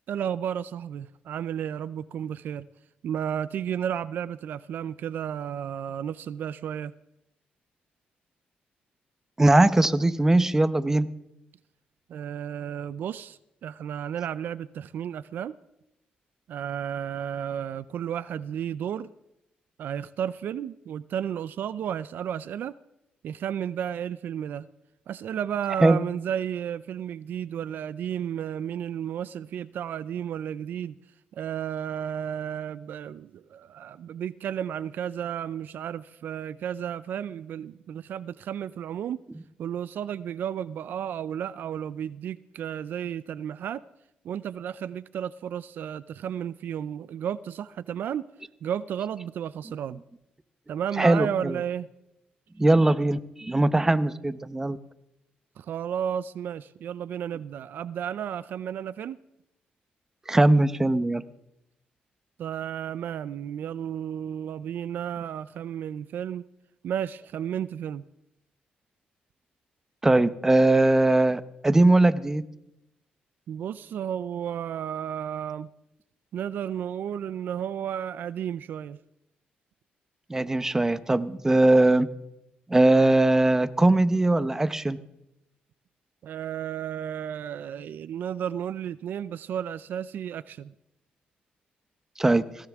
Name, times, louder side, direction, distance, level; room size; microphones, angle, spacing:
voice 1, 0.1-2.7 3.0-6.9 12.1-15.6 16.5-19.1 19.8-22.7 23.2-24.7 25.1-31.0 31.3-39.2 39.6-43.8 44.2-48.3 48.6-50.0 50.7-51.9 55.6-59.2 62.4-66.4 66.8-68.0 73.5-75.7 76.3-79.0 86.2-90.7, right 9 dB, 70° right, 0.5 m, -33 dB
voice 2, 9.4-11.1 25.8-26.0 51.0-51.6 52.6-54.8 60.3-61.2 70.0-72.4 80.3-82.1 82.7-85.0 92.2-92.4, right 2 dB, 15° right, 0.8 m, -20 dB
21.0 x 16.5 x 3.6 m
cardioid pair, 100°, 3 cm